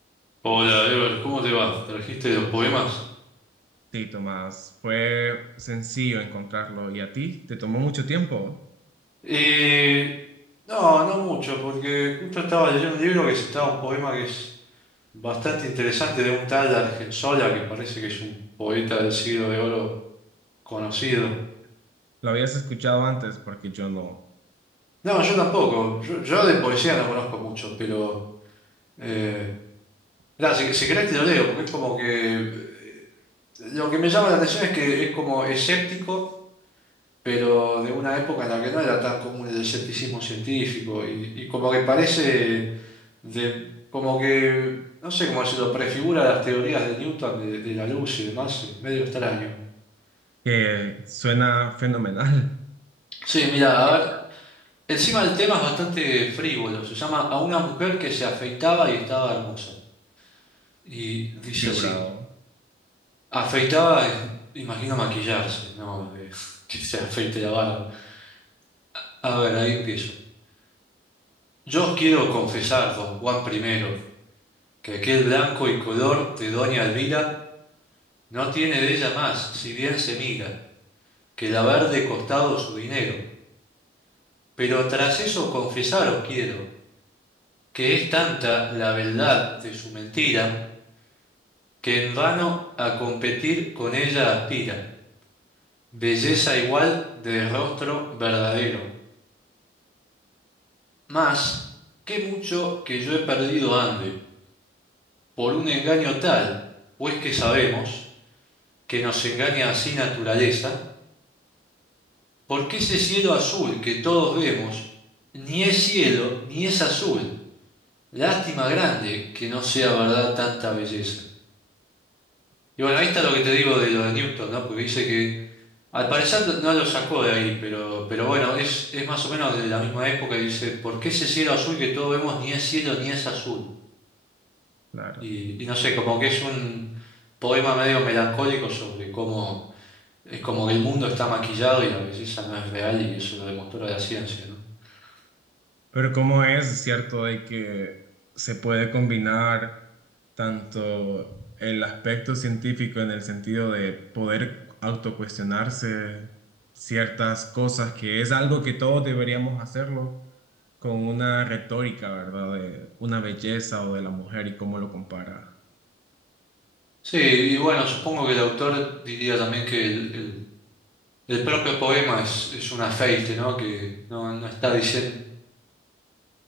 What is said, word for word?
Hola, Ever, ¿cómo te va? ¿Trajiste los poemas? Sí, Tomás, fue sencillo encontrarlo. ¿Y a ti? ¿Te tomó mucho tiempo? Eh, no, no mucho, porque justo estaba leyendo un libro que citaba un poema que es bastante interesante de un tal Argensola, que parece que es un poeta del siglo de oro conocido. Lo habías escuchado antes porque yo no. No, yo tampoco, yo, yo de poesía no conozco mucho, pero... Eh, nada, si, si querés te lo leo, porque es como que... eh, Lo que me llama la atención es que es como escéptico pero de una época en la que no era tan común el escepticismo científico y, y como que parece de, como que, no sé cómo decirlo, prefigura las teorías de Newton de, de la luz y demás, es medio extraño. Que suena fenomenal. Sí, mira, a ver, encima el tema es bastante frívolo, se llama A una mujer que se afeitaba y estaba hermosa. Y dice así, Figurado. afeitaba, eh, imagino maquillarse, ¿no? Eh, que se afeite la barba. A ver, ahí empiezo. Yo os quiero confesar, don Juan primero, que aquel blanco y color de doña Elvira no tiene de ella más, si bien se mira, que el haber costado su dinero. Pero tras eso confesaros quiero, que es tanta la verdad de su mentira, que en vano a competir con ella aspira, belleza igual de rostro verdadero. Mas, qué mucho que yo he perdido ande, por un engaño tal, pues que sabemos que nos engaña así naturaleza, porque ese cielo azul que todos vemos, ni es cielo ni es azul. Lástima grande que no sea verdad tanta belleza. Y bueno, ahí está lo que te digo de lo de Newton, ¿no? Porque dice que, al parecer no lo sacó de ahí, pero, pero bueno, es, es más o menos de la misma época y dice, ¿por qué ese cielo azul que todos vemos ni es cielo ni es azul? Claro. Y, y no sé, como que es un poema medio melancólico sobre cómo es como que el mundo está maquillado y la belleza no es real y eso lo demostró la ciencia, ¿no? Pero ¿cómo es cierto de que se puede combinar tanto el aspecto científico en el sentido de poder autocuestionarse ciertas cosas, que es algo que todos deberíamos hacerlo, con una retórica, ¿verdad? De una belleza o de la mujer y cómo lo compara? Sí, y bueno, supongo que el autor diría también que el, el- el propio poema es, es un afeite, ¿no? Que no, no está diciendo,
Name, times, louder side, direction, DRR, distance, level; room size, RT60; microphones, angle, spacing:
voice 1, 0.4-3.0 9.2-10.1 10.7-14.5 15.1-18.3 18.6-19.9 20.7-21.3 25.0-28.1 29.0-29.5 30.4-33.0 33.6-36.2 37.2-42.6 43.2-43.6 43.9-44.7 45.0-49.5 53.2-54.5 54.9-59.7 60.8-61.9 63.3-64.2 64.5-68.3 69.2-70.1 71.7-73.9 74.8-77.3 78.3-80.5 81.4-83.2 84.6-86.6 87.7-90.5 91.8-94.8 95.9-96.9 97.2-98.8 101.1-101.5 102.1-104.1 105.4-106.5 107.0-108.0 108.9-110.8 112.5-114.8 115.3-117.3 118.1-121.1 122.8-125.3 125.9-133.7 135.2-136.8 137.4-139.6 140.2-144.6 167.1-170.4 171.3-175.1, equal, 5° left, -2 dB, 1.6 m, -23 dB
voice 2, 3.9-8.6 22.2-24.2 50.5-52.5 53.9-54.2 61.6-62.2 134.9-135.2 145.9-147.9 148.4-149.7 150.4-151.3 151.6-154.5 154.8-156.3 156.8-160.1 160.8-165.5, right 4 dB, 65° right, 9 dB, 0.5 m, -26 dB
10.5 x 5.7 x 2.8 m, 0.78 s
head